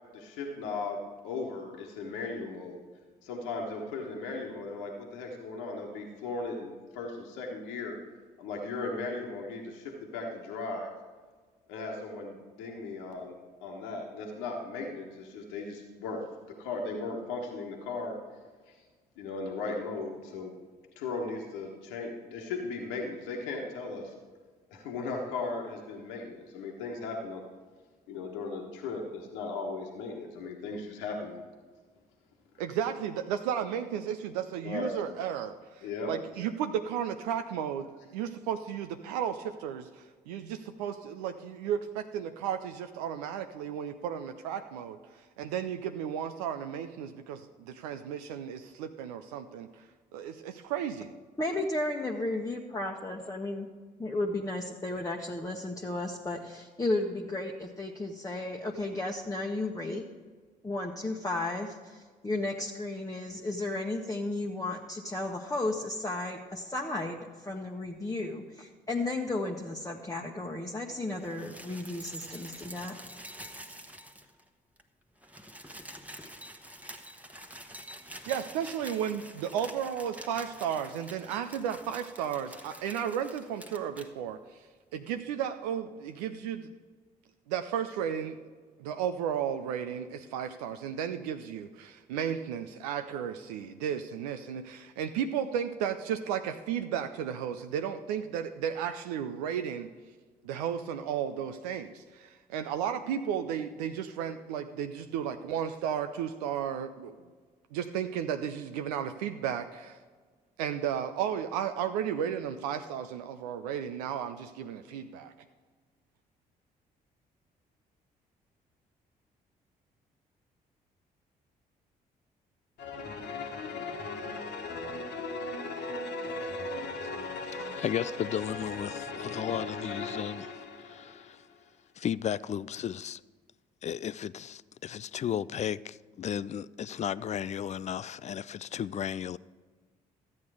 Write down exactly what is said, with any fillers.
The shift knob over, it's in manual mode. Sometimes they'll put it in manual mode, and they're like, what the heck's going on? They'll be flooring it in first or second gear. I'm like, you're in manual mode, you need to shift it back to drive. And I had someone ding me on, on that. That's not maintenance, it's just they just weren't the car, they weren't functioning the car, you know, in the right mode. So Turo needs to change. It shouldn't be maintenance. They can't tell us when our car has been maintenance. I mean, things happen on, you know, during the trip. It's not always maintenance. I mean, things just happen. Exactly. That's not a maintenance issue. That's a user right. error. Yeah. Like, you put the car in the track mode, you're supposed to use the paddle shifters. You're just supposed to, like, you're expecting the car to shift automatically when you put it in the track mode. And then you give me one star on the maintenance because the transmission is slipping or something. It's, it's crazy. Maybe during the review process, I mean, it would be nice if they would actually listen to us, but it would be great if they could say, okay, guest, now you rate one to five. Your next screen is, is there anything you want to tell the host aside, aside from the review? And then go into the subcategories. I've seen other review systems do that. Yeah, especially when the overall is five stars, and then after that five stars, and I rented from Turo before, it gives you that, oh, it gives you that first rating, the overall rating is five stars, and then it gives you maintenance, accuracy, this and this, and this. And people think that's just like a feedback to the host. They don't think that they're actually rating the host on all those things. And a lot of people, they, they just rent, like, they just do like one star, two star, just thinking that they're just giving out a feedback. And, uh, oh, I already rated them five stars in overall rating. Now I'm just giving it feedback. I guess the dilemma with, with a lot of these um, feedback loops is if it's if it's too opaque, then it's not granular enough, and if it's too granular,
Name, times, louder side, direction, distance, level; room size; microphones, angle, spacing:
voice 1, 0.1-1.0 1.2-2.8 3.2-7.9 8.4-10.9 11.7-13.3 13.6-16.2 16.6-18.1 18.7-18.8 19.2-20.5 21.0-24.1 24.7-27.4 28.1-31.3 34.6-35.0 35.8-36.1, left 3 dB, 70° left, 1.4 m, -37 dB
voice 2, 32.6-37.9 38.1-45.0 45.4-49.8 50.1-51.1 78.3-84.4 84.9-86.7 87.5-88.4 88.8-99.9 100.4-107.1 107.7-110.0 110.6-115.3, right 9 dB, 75° right, 0.5 m, -34 dB
voice 3, 51.4-53.7 54.0-60.1 60.6-73.0, left 2 dB, 15° left, 1.1 m, -34 dB
Cereal Pour, 71.1-74.5 74.8-74.9 75.1-84.1 85.1-85.2, right 1 dB, 5° right, 1.2 m, -47 dB
sound 1, 122.8-131.3, left 3 dB, 55° left, 1.3 m, -37 dB
voice 4, 127.5-131.4 132.0-133.2 133.8-139.4, left 9 dB, 35° left, 0.4 m, -34 dB
13.5 x 8.6 x 4.9 m
figure-of-eight pair, 45°, 21 cm